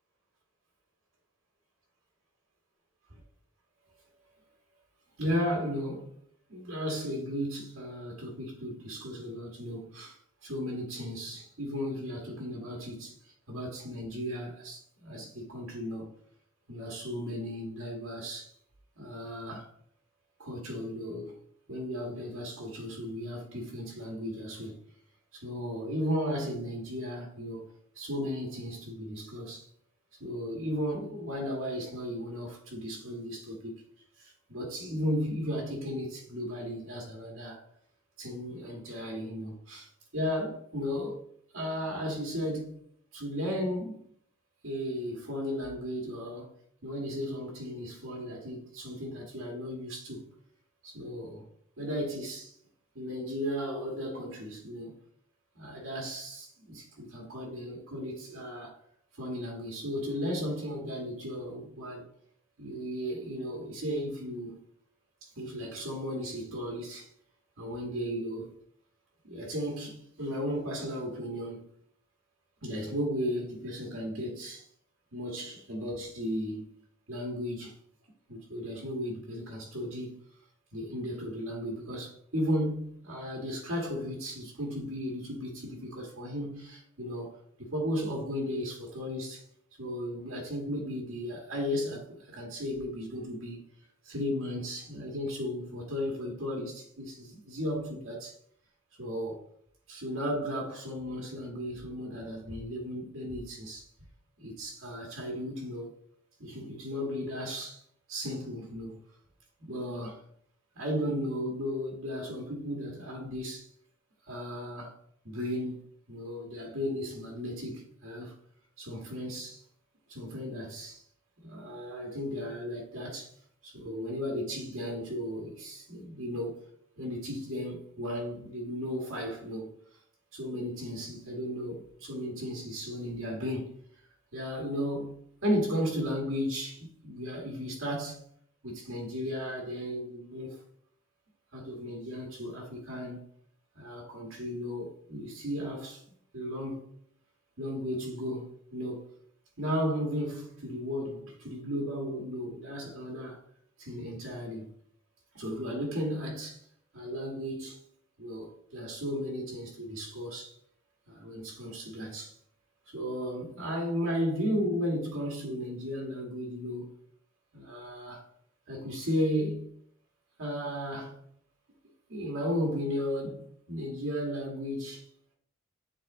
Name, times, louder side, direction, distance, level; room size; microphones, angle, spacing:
voice 1, 5.2-6.2 6.5-13.2 13.5-16.1 16.7-18.5 19.0-19.7 20.4-21.4 21.7-24.8 25.3-29.7 30.2-33.8 34.2-37.6 38.2-41.2 41.5-42.8 43.1-44.1 44.6-46.5 46.8-50.3 50.8-51.4 51.8-52.5 53.0-55.0 55.6-58.8 59.2-62.1 62.6-64.6 65.2-67.1 67.6-68.5 69.2-71.7 72.6-74.7 75.1-76.7 77.1-77.8 78.3-80.2 80.7-89.4 89.8-93.7 94.0-98.4 99.0-99.5 99.9-103.9 104.4-105.9 106.4-107.8 108.1-109.0 109.7-110.2 110.8-113.7 114.3-114.9 115.3-118.3 118.8-119.6 120.1-121.0 121.4-123.3 123.6-126.7 127.0-129.8 130.3-133.8 134.3-138.2 138.6-140.6 141.5-143.2 143.8-146.0 146.3-146.9 147.6-149.1 149.6-153.4 153.8-154.7 155.3-156.6 156.9-157.8 158.2-160.6 161.1-162.3 162.9-166.9 167.5-168.2 168.7-169.8 170.4-171.2 172.1-175.0, equal, 90° right, 1.8 m, -35 dB
7.7 x 4.1 x 3.7 m
head